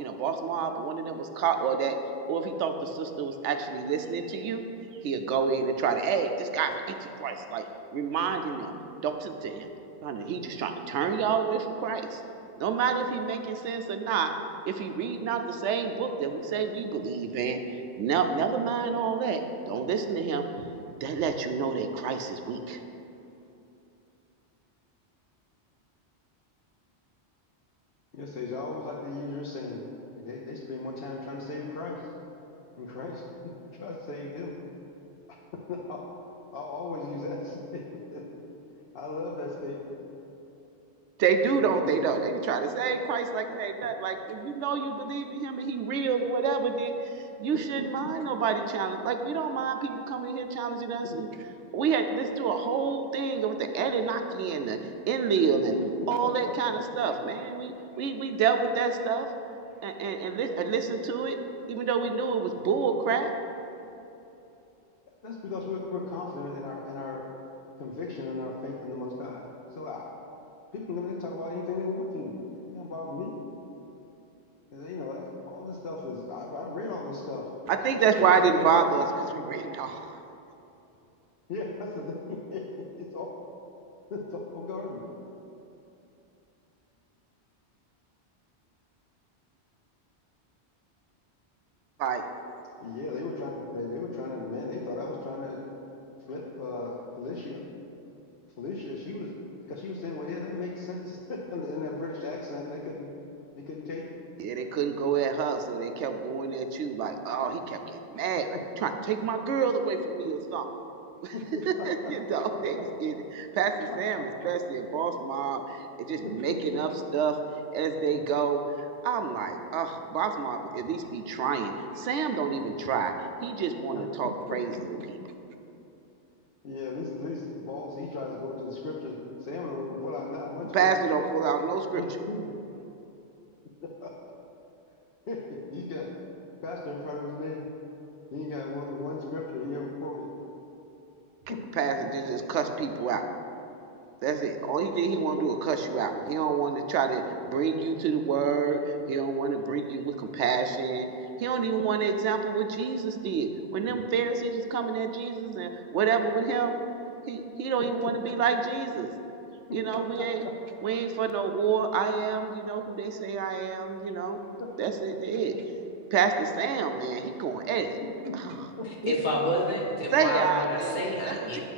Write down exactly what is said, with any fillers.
you know, Boss Mob, one of them was caught, or that, or if he thought the sister was actually listening to you, he'll go in and try to, hey, this guy for Antichrist, like reminding them, don't listen to him. I know, he just trying to turn y'all away from Christ. No matter if he making sense or not, if he reading out the same book that we say we believe in, never, never mind all that. Don't listen to him. That lets you know that Christ is weak. Yes, they always like they use your saying. They, they spend more time trying to save Christ than Christ trying to save them. I'll, I'll always use that statement. I love that statement. They do, don't they, though? They try to save Christ like it ain't nothing. Like, if you know you believe in him and he real or whatever, then you shouldn't mind nobody challenge. Like, we don't mind people coming here challenging us. And we had to listen to a whole thing with the Anunnaki and the Enlil and all that kind of stuff, man. We we, we dealt with that stuff and, and, and, li- and listened to it, even though we knew it was bull crap. That's because we're, we're confident in our in our conviction and our faith in the Most God. So I, people can talk about anything they want to, not about me. You know, all this stuff is, I, I read all this stuff. I think that's why it didn't bother us, because we read it all. Yeah, that's the thing. It's all, it's all garbage. Like, yeah, they were trying to, they were trying to, man, they thought I was trying to flip uh, Felicia. Felicia, she was, because she was saying, well, yeah, that makes sense. In that British accent, they couldn't, they couldn't take it. Yeah, they couldn't go at her, so they kept going at you like, oh, he kept getting mad, like, trying to take my girl away from me or something. You know, they did it. Pastor Sam, especially a Boss Mob, is just making up stuff as they go. I'm like, oh, Boss Mob at least be trying. Sam don't even try. He just want to talk crazy to people. Yeah, at least, at least Boss, he tries to go to the scripture. Sam don't pull out that much. Pastor don't pull out no scripture. He got Pastor in front of his name. He ain't got one, one scripture he ever quoted. Pastor just cuss people out. That's it. Only thing he want to do is cuss you out. He don't want to try to bring you to the word. He don't want to bring you with compassion. He don't even want to example what Jesus did. When them Pharisees was coming at Jesus and whatever with him, he, he don't even want to be like Jesus. You know, we ain't we ain't for no war. I am, you know who they say I am, you know. That's it. it. Pastor Sam, man, he going at it. If I wasn't, then why would I say that?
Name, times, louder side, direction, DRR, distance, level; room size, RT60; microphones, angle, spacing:
voice 1, 0.0-2.0 2.3-4.6 5.0-7.6 7.9-8.7 9.0-9.7 10.0-12.2 12.6-14.3 14.7-17.6 18.0-20.4 21.0-22.8 41.2-46.9 47.4-51.3 51.7-54.8 55.1-55.8 56.1-59.3 59.8-61.4 61.7-63.3 77.7-80.1 92.0-92.2 104.4-110.8 111.2-111.3 111.7-117.4 117.7-118.6 119.0-123.1 123.4-125.2 130.7-132.0 141.8-143.2 144.2-151.1 151.4-156.8 157.3-159.1 159.7-160.4 160.8-164.4 164.8-165.5 166.1-168.0 168.4-168.5 169.0-169.2 170.1-171.1 171.4-171.6, right 6 dB, 90° right, 7 dB, 0.9 m, -28 dB
voice 2, 28.1-29.9 30.2-32.1 32.8-33.5 33.8-34.5 35.5-36.1 36.5-38.2 38.9-39.8 41.6-41.9 43.8-43.9 47.5-48.1 51.0-51.2 55.7-56.5 65.2-67.2 67.8-69.5 69.8-70.1 70.7-73.3 74.7-77.5 78.0-78.1 78.5-79.0 81.5-82.7 82.9-83.3 84.1-85.0 92.8-95.6 96.3-97.6 98.6-99.3 99.7-103.1 103.6-104.0 108.5-108.6 111.3-112.1 112.5-112.6 113.9-114.3 116.2-116.8 118.1-118.2 123.9-125.0 126.6-130.9 131.9-132.5 133.8-134.1 135.3-136.1 136.6-137.6 138.3-140.3 141.5-141.6 142.0-142.1 145.1-145.4 151.8-151.9 157.8-158.1 159.7-160.5 164.6-164.7 168.0-168.4 168.8-168.9, left 3 dB, 60° left, -2 dB, 0.9 m, -36 dB
voice 3, 168.8-171.6, equal, 45° left, -3 dB, 1.2 m, -29 dB
9.0 x 3.1 x 6.1 m, 2.8 s
omnidirectional pair, 1.2 m